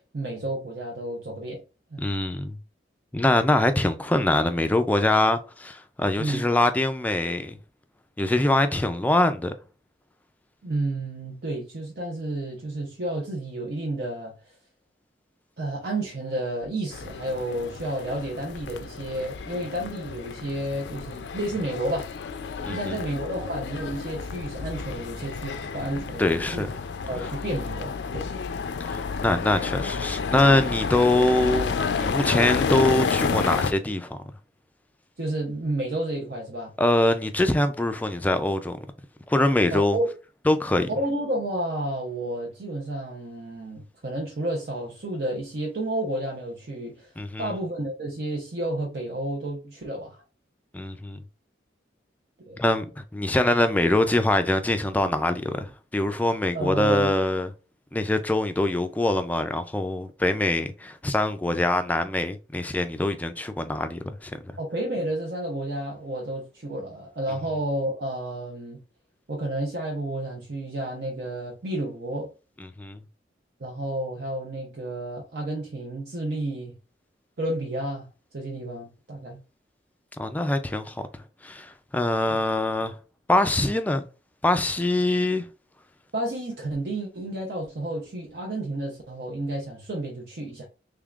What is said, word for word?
美洲国家都走个遍。嗯，那那还挺困难的。美洲国家，呃，尤其是嗯拉丁美，有些地方还挺乱的。嗯，对，就是但是就是需要自己有一定的呃安全的意识，还有需要了解当地的一些，因为当地有一些就是类似美国吧，就像在美国的话，你有一些区域是安全的，有些区域是不安全的，对，是，要去辨别。对。那那确实是。那你都目前都去过哪些地方了？就是美洲这一块是吧？呃，你之前不是说你在欧洲吗？或者美洲哦，都可以。欧洲的话，我基本上可能除了少数的一些东欧国家没有去，嗯哼，大部分的这些西欧和北欧都去了吧？嗯哼。对。那你现在的美洲计划已经进行到哪里了？比如说美国呃，的那些州你都游过了吗？然后北美三个国家，南美那些你都已经去过哪里了？现在？哦，北美的这三个国家我都去过了，然嗯哼，后嗯，我可能下一步我想去一下那个秘鲁，嗯哼，然后还有那个阿根廷、智利、哥伦比亚这些地方，大概。哦，那还挺好的。呃，巴西呢？巴西，巴西肯定应该到时候去阿根廷的时候，应该想顺便就去一下。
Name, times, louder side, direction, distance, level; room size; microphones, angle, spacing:
voice 1, 0.1-1.6 1.9-2.0 6.2-6.5 10.6-14.6 15.6-22.1 22.7-26.7 27.0-28.3 35.2-36.7 39.7-40.1 40.9-47.1 47.4-50.2 52.5-52.6 56.5-57.1 64.6-68.8 69.3-72.3 73.6-76.7 77.4-79.4 82.3-82.4 86.1-90.6, right 1 dB, 65° right, 0.7 m, -31 dB
voice 2, 2.0-2.6 3.1-7.6 8.2-9.5 22.7-23.0 26.2-26.7 28.8-34.2 36.8-38.8 39.3-40.0 40.5-40.9 47.2-47.5 50.7-51.2 52.6-57.5 57.9-64.4 72.6-73.0 80.2-83.0 83.3-84.1 84.4-85.5, left 1 dB, 10° left, 0.3 m, -24 dB
sound 1, 16.9-33.7, left 5 dB, 85° left, 0.4 m, -30 dB
3.6 x 3.3 x 2.4 m
head